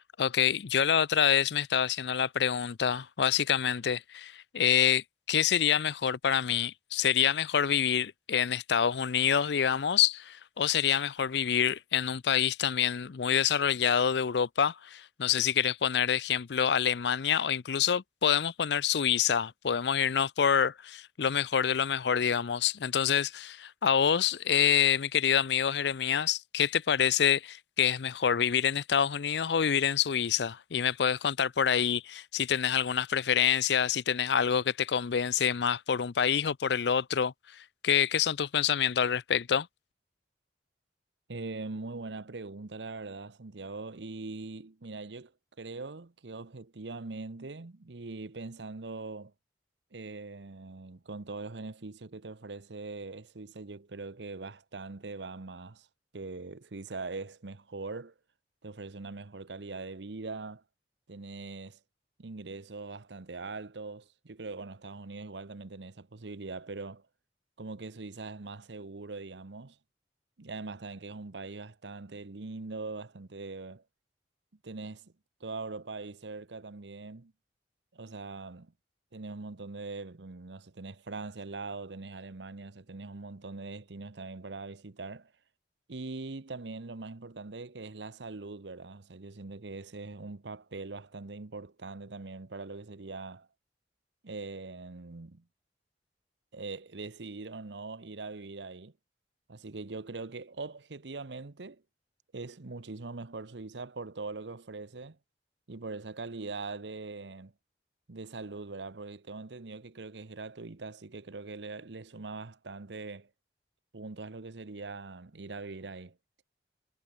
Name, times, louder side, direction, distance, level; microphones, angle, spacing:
voice 1, 0.2-39.7, left 8 dB, 70° left, 0.5 m, -27 dB
voice 2, 41.3-45.3 45.6-49.3 49.9-55.9 56.1-58.1 58.6-60.6 61.1-61.8 62.2-67.1 67.6-69.8 70.4-73.8 74.6-75.1 75.4-77.3 77.9-78.7 79.1-85.3 85.9-93.5 94.2-95.4 96.5-98.9 99.5-101.8 102.3-105.2 105.7-107.5 108.1-113.3 113.9-116.2, right 3 dB, 75° right, 0.9 m, -42 dB
head